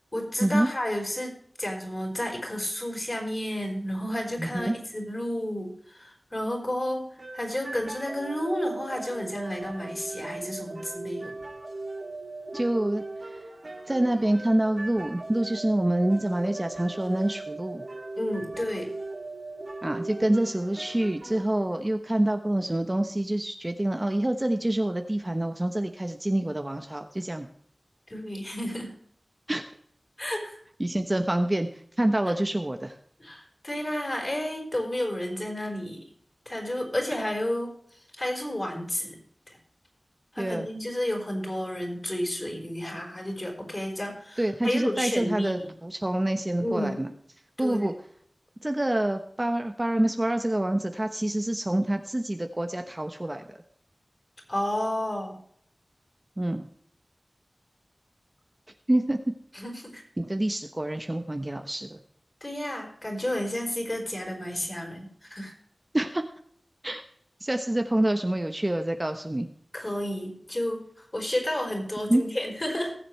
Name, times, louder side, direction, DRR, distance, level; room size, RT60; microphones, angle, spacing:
voice 1, 0.1-7.1 7.3-11.3 18.2-18.9 28.1-28.9 30.2-30.6 33.2-36.0 36.4-39.2 39.5-39.6 40.3-45.7 46.6-47.0 47.6-47.9 54.5-55.4 59.5-60.0 62.4-65.5 69.7-72.9, left 1 dB, 30° left, 1 dB, 4.9 m, -31 dB
voice 2, 4.4-4.7 12.5-13.0 13.9-17.8 19.8-27.5 29.5-29.6 30.8-31.7 32.0-32.9 40.4-40.7 44.4-47.1 47.6-47.9 48.6-53.6 56.4-56.6 58.9-59.2 60.2-62.0 65.9-66.2 66.8-67.0 67.4-69.5 72.1-72.2, right 1 dB, 25° right, 6 dB, 1.0 m, -26 dB
sound 1, 7.2-21.4, right 2 dB, 50° right, 2.7 m, -39 dB
19.5 x 7.5 x 3.3 m, 0.63 s
wide cardioid pair, 65°, 0 cm